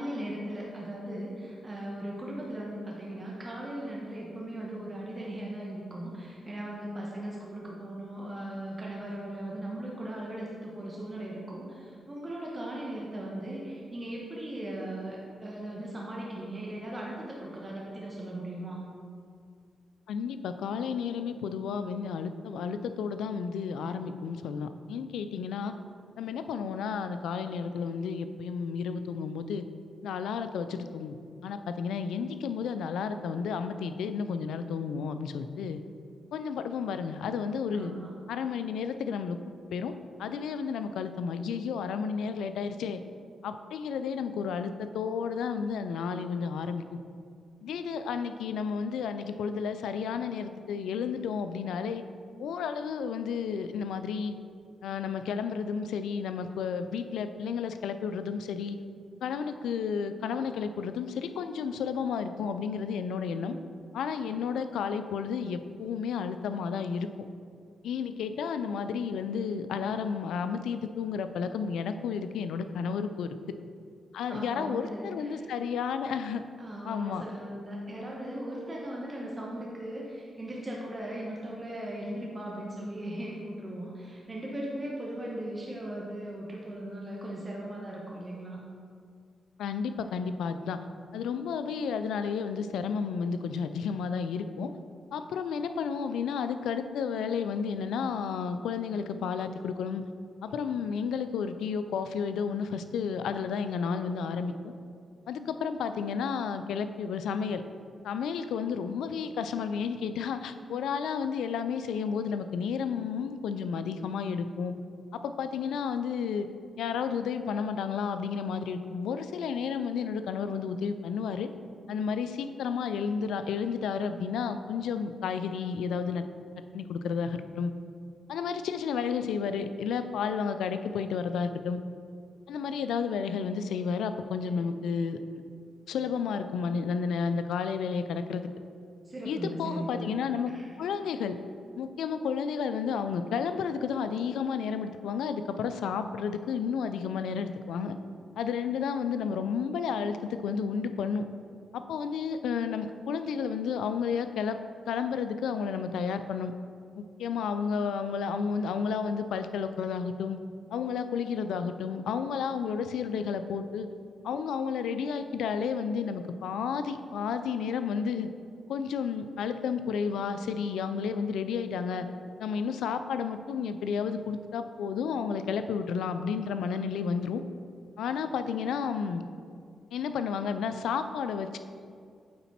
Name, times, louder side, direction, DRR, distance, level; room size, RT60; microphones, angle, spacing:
voice 1, 0.0-18.8 37.7-38.1 74.3-75.4 76.6-88.6 134.5-134.6 139.1-140.0 140.5-140.7, right 1 dB, 35° right, -3 dB, 1.2 m, -38 dB
voice 2, 20.1-25.7 26.2-29.6 30.0-31.2 31.4-35.8 36.3-37.9 38.3-39.4 39.7-39.9 40.2-43.0 43.4-47.0 47.6-52.0 52.4-54.3 54.8-58.8 59.2-63.6 63.9-67.1 67.8-73.4 74.1-76.4 76.9-77.2 89.6-90.8 91.1-94.7 95.1-100.0 100.4-104.7 105.3-107.6 108.0-114.7 115.1-116.5 116.8-121.5 121.9-126.2 126.7-127.7 128.3-131.8 132.5-135.2 135.9-138.5 139.2-140.5 140.8-141.4 141.8-148.0 148.4-151.2 151.7-154.6 154.9-156.5 157.0-160.4 160.7-163.9 164.2-168.3 168.7-172.1 172.4-177.4 178.0-179.2 179.9-181.6, left 6 dB, 85° left, 10 dB, 0.3 m, -32 dB
8.6 x 4.0 x 4.2 m, 2.2 s
supercardioid pair, 55°, 0 cm